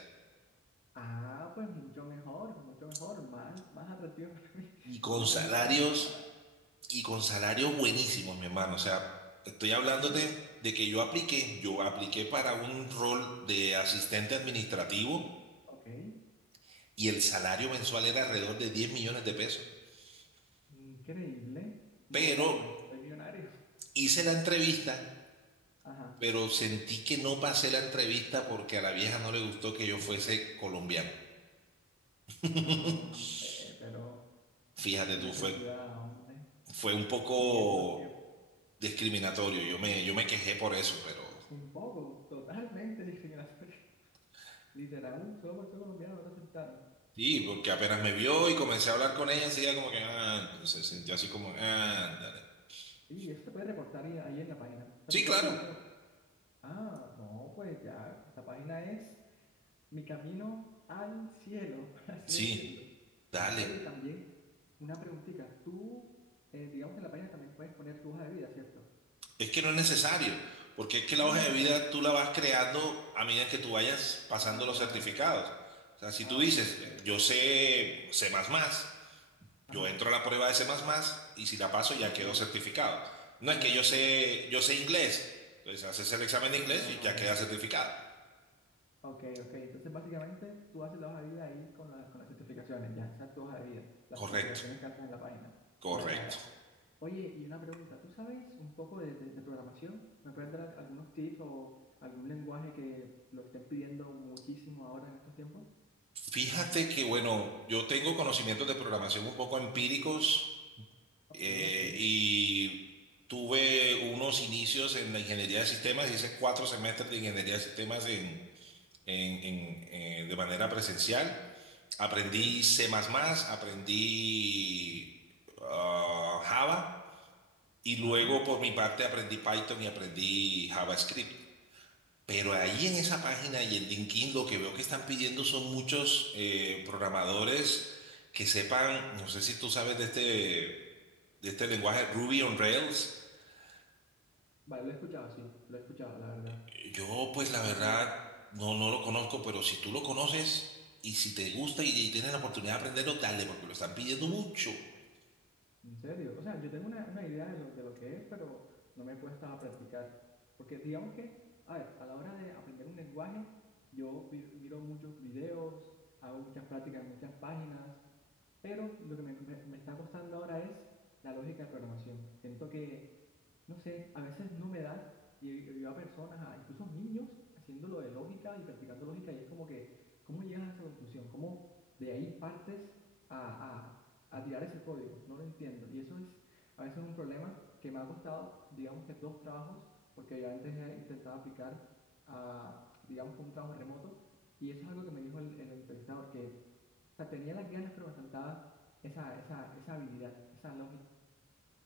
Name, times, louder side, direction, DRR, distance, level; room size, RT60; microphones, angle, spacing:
voice 1, 0.9-5.7 6.0-6.2 10.0-10.3 15.7-16.2 20.7-21.7 22.1-23.6 25.8-26.2 32.5-34.2 35.2-36.5 37.4-38.1 41.5-43.8 44.7-46.8 47.9-48.0 50.2-50.3 53.1-55.8 56.6-59.1 59.9-60.6 60.9-62.9 63.6-64.2 64.8-66.0 66.5-68.8 71.2-71.7 74.4-75.2 76.2-77.1 79.7-79.9 82.0-82.4 83.5-84.0 86.7-87.4 89.0-93.8 94.1-95.5 95.9-96.4 97.0-101.7 102.0-105.6 111.4-112.0 122.2-122.6 128.0-128.4 144.7-146.6 147.4-148.0 154.9-155.0 155.8-158.6 159.0-160.1 160.6-161.3 161.7-163.5 163.9-165.9 166.2-167.9 168.6-170.8 171.2-173.0 173.7-175.0 175.4-181.6 182.0-182.9 183.3-183.9 184.3-187.5 187.8-189.8 190.2-191.8 192.3-192.8 193.1-194.1 194.6-196.5 197.2-198.6 199.0-201.0, left 1 dB, 35° left, -3 dB, 0.6 m, -45 dB
voice 2, 4.9-6.1 6.9-9.0 9.6-10.3 10.6-15.2 16.7-19.6 20.0-20.2 22.1-22.6 23.9-25.0 26.2-31.1 32.3-33.6 34.8-35.5 36.7-38.0 38.8-41.4 44.4-44.6 47.2-52.4 52.7-52.9 55.1-55.5 62.3-62.6 63.3-63.7 69.4-75.5 76.0-78.9 79.7-85.2 85.7-87.9 94.2-94.5 95.8-96.2 106.2-110.5 111.3-112.8 113.3-118.7 119.1-121.3 121.6-125.0 125.6-126.8 127.8-131.3 131.7-131.9 132.3-140.7 141.4-143.1 143.6-143.8 146.8-148.1 148.5-150.6 151.0-154.8, right 3 dB, 30° right, 5 dB, 0.6 m, -32 dB
10.5 x 4.7 x 3.3 m, 1.4 s
head